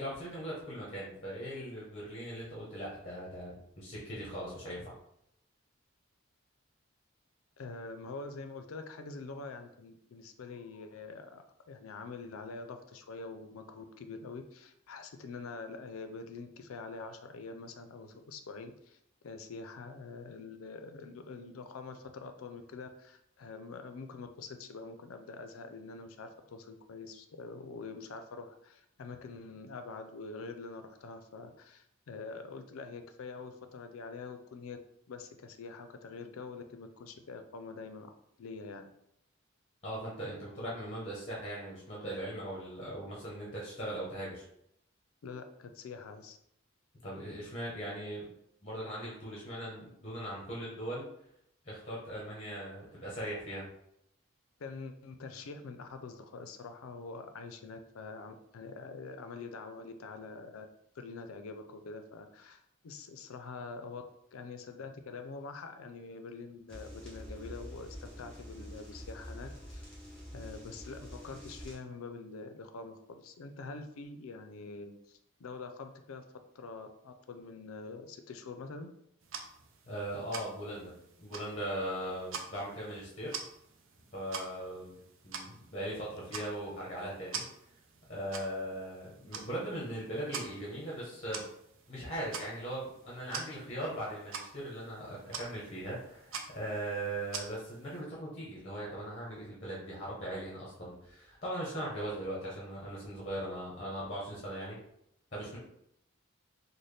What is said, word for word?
يعني مسكت موجودة في كل مكان، فايه اللي في برلين اللي انت قلت لا ده ده مش سكتي خالص مش هينفع؟ آه، ما هو زي ما قلت لك حاجز اللغة يعني كان بالنسبة لي آه، يعني عامل عليا ضغط شوية ومجهود كبير قوي. حسيت إن أنا لا، هي برلين كفاية عليها عشر أيام مثلا أو أسبوعين كسياحة. آه، ال- ال- الإقامة لفترة أطول من كده آه، م- ممكن ما اتبسطش بقى، ممكن أبدأ أزهق لأن أنا مش عارف أتواصل كويس آه، ومش عارف أروح أماكن أبعد وغير اللي أنا روحتها. آه، قلت لا، هي كفاية أول فترة دي عليها وتكون هي بس كسياحة وكتغيير جو، لكن ما تكونش كإقامة دايما ليا يعني. اه، فانت انت كنت رايح من مبدأ السياحة يعني، مش مبدأ العلم او ال- او مثلا ان انت تشتغل او تهاجر. لا لا، كانت سياحة بس. طب اشمعنى يعني، برضه كان عندي فضول اشمعنى دولا عن كل الدول اخترت ألمانيا تبقى سايح فيها؟ كان ترشيح من أحد أصدقائي الصراحة، هو عايش هناك فعمل لي دعوة، قال لي تعالى آه، برلين هتعجبك وكده. فالصراحة هو يعني صدقت كلامه، هو مع حق يعني. برلين آه، مدينة جميلة واستمتعت بال- بالسياحة هناك. آه، بس لا، ما فكرتش فيها من باب ال- الإقامة خالص. أنت هل في يعني دولة أقمت فيها فترة أطول من آه، ست شهور مثلا؟ اه، آه، بولندا. بولندا بعمل فيها ماجستير، ف بقالي فترة فيها وهرجع لها تاني. آه، بولندا من البلاد الجميلة، بس آه، مش عارف يعني، لو أنا عندي الخيار بعد الماجستير اللي أنا أكمل فيها. آه بس دماغي بتروح وتيجي، اللي هو يا طب أنا هعمل إيه في البلد دي، هربي عيالي هنا أصلا. طبعا أنا مش هعمل جواز دلوقتي عشان أنا سن صغير، أنا أنا أربعة وعشرين سنة يعني. فمش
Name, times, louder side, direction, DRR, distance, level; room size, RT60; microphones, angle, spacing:
voice 1, 0.0-4.8 39.8-44.4 47.0-48.3 48.6-51.0 51.6-53.7 79.9-80.9 81.2-83.3 84.1-84.9 85.2-87.4 88.1-91.4 91.9-104.8 105.3-105.6, right 1 dB, 30° left, -5 dB, 0.9 m, -39 dB
voice 2, 7.6-19.0 19.2-34.8 35.1-38.1 38.4-38.9 45.2-46.4 54.6-60.7 61.0-64.0 64.3-69.9 70.3-76.2 76.5-78.9, left 4 dB, 90° left, 7 dB, 0.4 m, -45 dB
sound 1, 66.7-71.8, equal, 5° left, 1.0 m, -46 dB
sound 2, 79.2-98.0, right 5 dB, 70° right, 0.5 m, -46 dB
4.0 x 2.1 x 3.3 m, 0.76 s
head